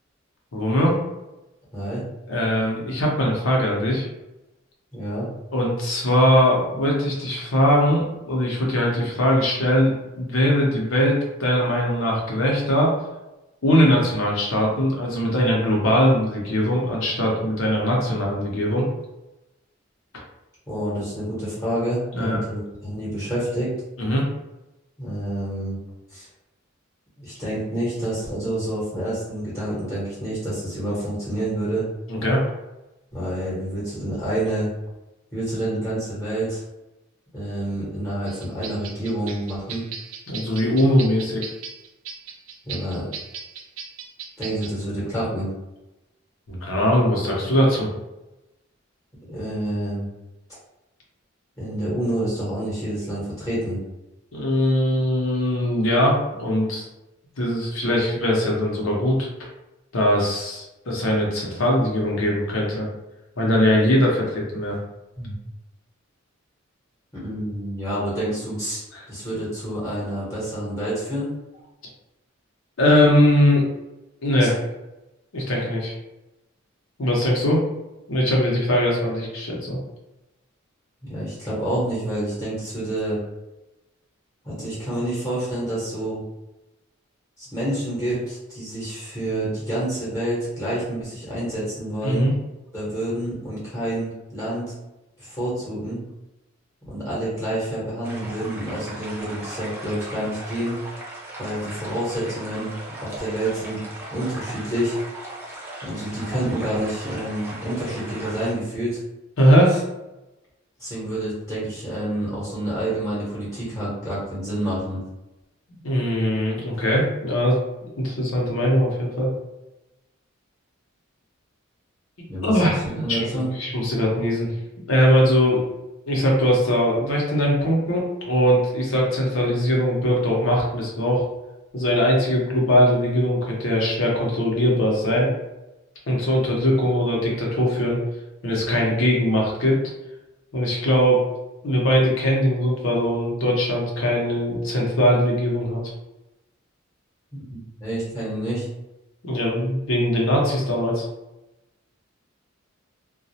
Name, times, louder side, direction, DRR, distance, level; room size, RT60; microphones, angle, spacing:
voice 1, 0.5-1.0 2.3-4.1 5.5-12.9 13.6-18.9 22.1-22.4 24.0-24.2 32.1-32.4 40.3-41.4 46.5-47.9 54.3-56.9 57.4-59.3 59.9-62.9 63.4-64.8 68.9-69.0 72.8-73.7 74.2-74.6 75.3-75.9 77.0-77.6 78.1-79.8 92.0-92.3 109.4-109.8 115.8-117.6 118.0-119.3 122.4-122.8 123.1-124.5 124.9-125.6 126.1-131.2 131.7-135.3 136.1-138.0 138.4-139.9 140.5-141.2 141.6-145.8 149.2-151.0, equal, 70° left, -2 dB, 0.7 m, -21 dB
voice 2, 1.7-2.0 4.9-5.3 20.7-23.7 25.0-25.8 26.1-26.3 27.2-31.9 33.1-34.7 35.3-36.6 37.3-39.8 42.6-43.1 44.4-45.5 49.2-50.1 51.6-53.8 65.2-65.3 67.1-71.3 74.4-74.5 81.0-83.2 84.4-86.2 87.4-92.3 92.7-94.7 95.2-96.0 96.9-100.8 101.4-102.7 103.0-103.8 104.1-104.9 105.8-109.0 110.8-115.0 122.3-123.5 147.8-148.7, right 1 dB, 15° left, -9 dB, 0.9 m, -28 dB
sound 1, 38.3-44.7, right 6 dB, 70° right, 0.3 m, -38 dB
sound 2, 98.0-108.5, right 1 dB, 10° right, 0.5 m, -37 dB
2.3 x 2.0 x 2.7 m, 0.99 s
head